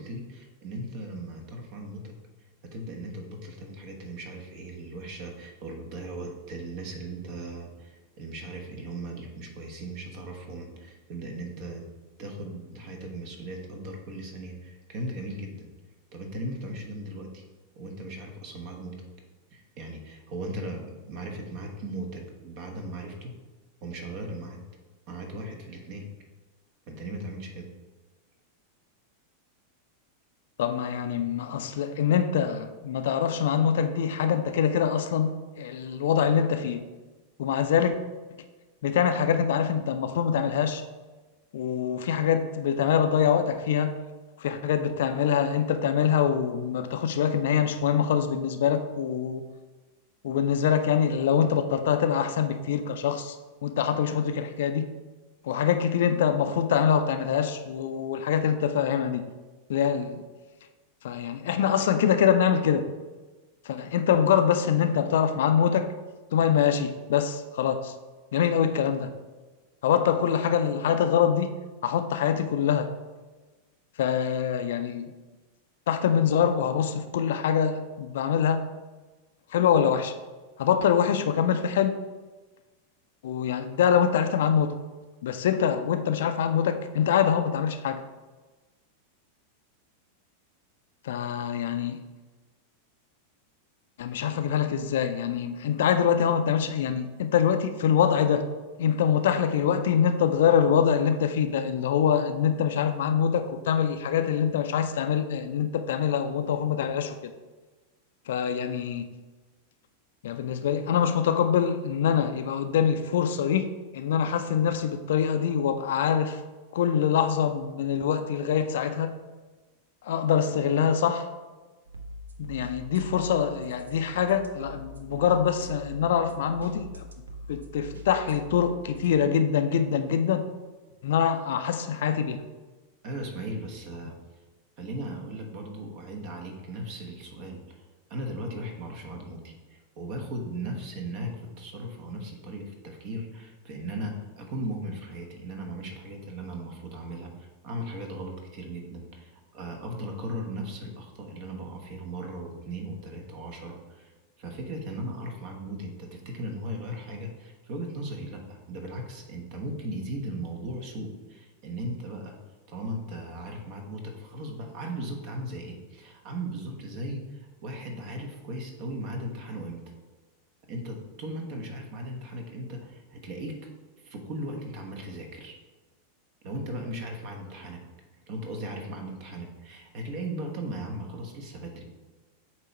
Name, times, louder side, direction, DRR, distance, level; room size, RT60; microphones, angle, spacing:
voice 1, 0.0-2.1 2.7-11.8 12.2-15.7 16.1-17.4 17.8-19.0 19.5-20.8 21.1-23.3 23.8-24.6 25.1-26.2 26.9-27.7 133.0-134.2 134.8-137.8 138.1-154.1 154.4-162.4 162.7-169.8 170.7-173.6 174.0-175.6 176.4-177.9 178.3-181.8, right 1 dB, 45° right, 3 dB, 1.2 m, -37 dB
voice 2, 30.6-35.3 35.6-36.9 37.4-37.9 38.3-38.4 38.8-40.8 41.5-43.9 44.4-49.5 50.2-53.4 53.6-54.9 55.4-59.3 59.7-60.2 61.0-62.9 63.6-65.9 66.3-67.9 68.3-69.1 69.8-71.5 71.8-72.9 74.0-75.1 75.9-78.7 79.5-80.1 80.6-82.0 83.2-84.7 85.2-88.0 91.0-92.0 94.0-98.5 98.8-107.3 108.3-109.1 110.2-113.7 113.9-116.4 116.7-119.2 120.0-121.3 122.4-127.1 127.5-130.5 131.0-132.4, left 8 dB, 60° left, 8 dB, 0.4 m, -24 dB
sound 1, 121.9-129.1, equal, 75° right, 0.6 m, -43 dB
8.0 x 3.0 x 4.5 m, 1.3 s
figure-of-eight pair, 90°, 0 cm